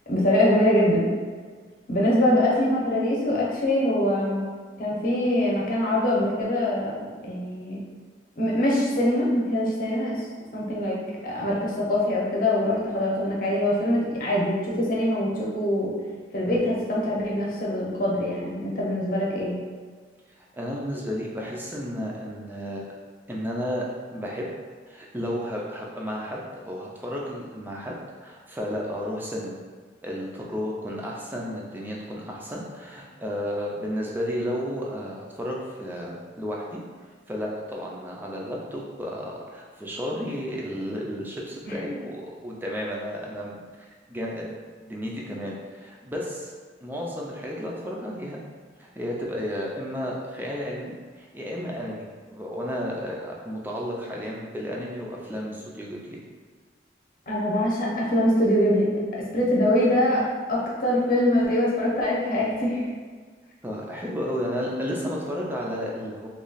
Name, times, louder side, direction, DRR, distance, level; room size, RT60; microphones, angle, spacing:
voice 1, 0.1-1.1 1.9-4.4 4.8-7.0 7.3-7.8 8.4-10.2 10.5-11.0 11.2-15.9 16.3-19.5 41.7-41.8 57.3-58.9 59.3-60.2 60.5-62.9, left 1 dB, 45° left, -5 dB, 0.8 m, -23 dB
voice 2, 20.5-22.9 23.3-24.5 24.9-28.0 28.2-29.6 30.0-36.8 37.3-43.6 44.1-44.5 44.8-46.5 46.8-48.4 48.8-56.2 63.6-66.3, equal, 10° right, -3 dB, 0.4 m, -32 dB
3.0 x 2.3 x 3.9 m, 1.5 s
head